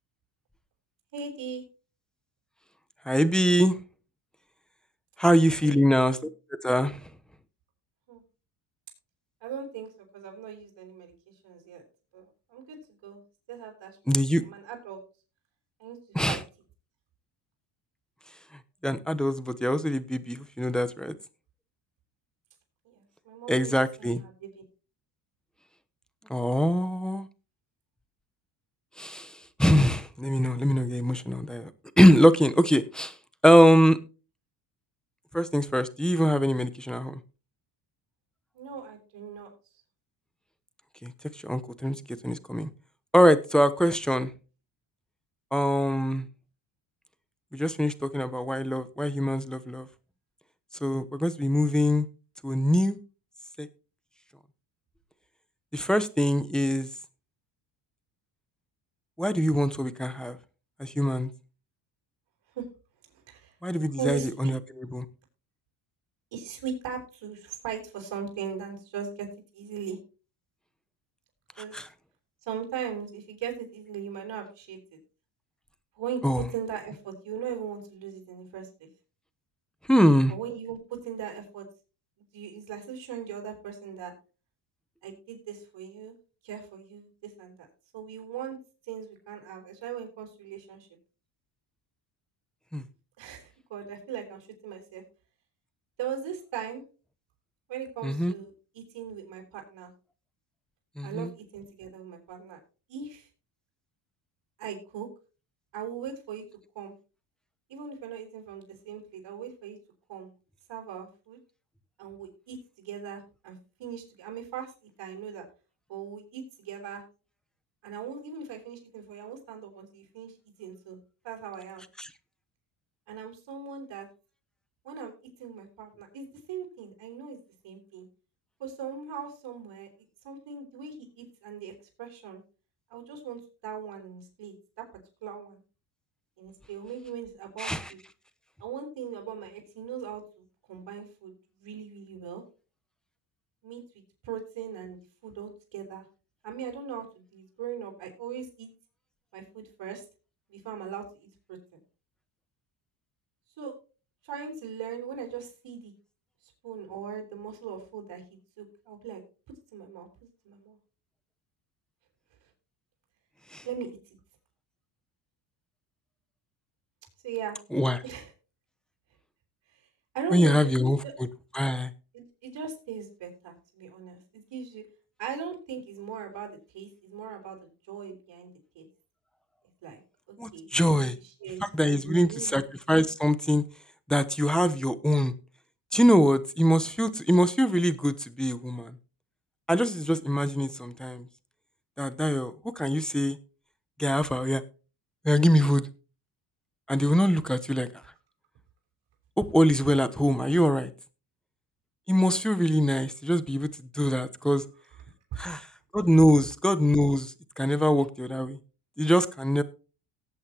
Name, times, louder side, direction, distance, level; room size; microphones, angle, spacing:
voice 1, 1.1-1.6 5.6-5.8 8.1-8.2 9.4-11.1 11.4-11.8 12.1-12.8 13.0-13.2 13.5-15.0 15.8-16.0 16.3-16.4 22.9-24.6 38.5-39.5 62.5-62.6 63.3-63.5 64.0-64.5 66.3-69.3 69.5-70.0 71.6-71.8 72.5-75.0 76.0-78.9 80.3-81.7 82.3-84.1 85.0-86.1 86.4-87.6 87.9-88.6 88.9-90.9 93.2-95.0 96.0-96.8 97.7-99.9 101.0-102.6 102.9-103.3 104.6-105.1 105.7-106.4 106.7-106.9 107.7-109.8 110.1-110.3 110.7-111.4 112.0-114.7 115.0-115.4 115.9-117.0 117.8-121.0 121.2-121.8 123.1-124.1 124.8-125.1 125.4-127.4 127.6-128.1 128.6-129.9 130.2-131.7 132.0-132.4 132.9-134.8 135.2-135.6 136.4-138.0 138.6-142.4 143.6-143.8 144.2-146.0 146.4-147.1 147.3-148.7 149.3-150.0 150.5-151.8 153.6-153.7 154.2-155.9 156.6-158.2 158.6-159.2 159.7-160.8 163.6-164.2 167.2-167.6 168.0-168.3 170.1-171.1 172.1-174.8 175.2-178.9 179.8-180.0 180.3-182.6 204.5-204.6 205.3-205.4, right 8 dB, 60° right, 4.2 m, -39 dB
voice 2, 3.1-3.8 5.2-6.2 6.6-7.0 14.1-14.4 16.1-16.4 18.8-21.1 23.5-24.2 26.3-27.3 29.0-29.3 29.6-31.7 32.0-33.1 33.4-34.0 35.3-37.2 41.0-41.1 41.4-42.0 42.2-42.7 43.1-44.3 45.5-46.3 47.5-49.9 50.8-52.1 52.4-53.0 53.6-53.7 55.7-56.9 59.2-60.4 60.8-61.3 63.6-65.0 71.7-71.9 76.2-76.4 79.9-80.3 92.7-92.8 98.0-98.3 101.0-101.3 122.0-122.1 137.6-137.9 163.5-163.6 167.7-168.0 170.3-171.0 171.5-171.9 180.4-181.2 181.6-182.6 182.9-183.6 184.1-185.3 185.9-189.0 189.7-191.3 192.0-193.4 194.0-194.6 195.2-195.9 196.9-197.9 199.4-200.9 202.1-203.7 203.9-204.6 205.4-205.7 205.9-208.6 209.0-209.6, equal, ahead, 0.9 m, -23 dB
18.0 x 8.2 x 2.9 m
cardioid pair, 100°, 50 cm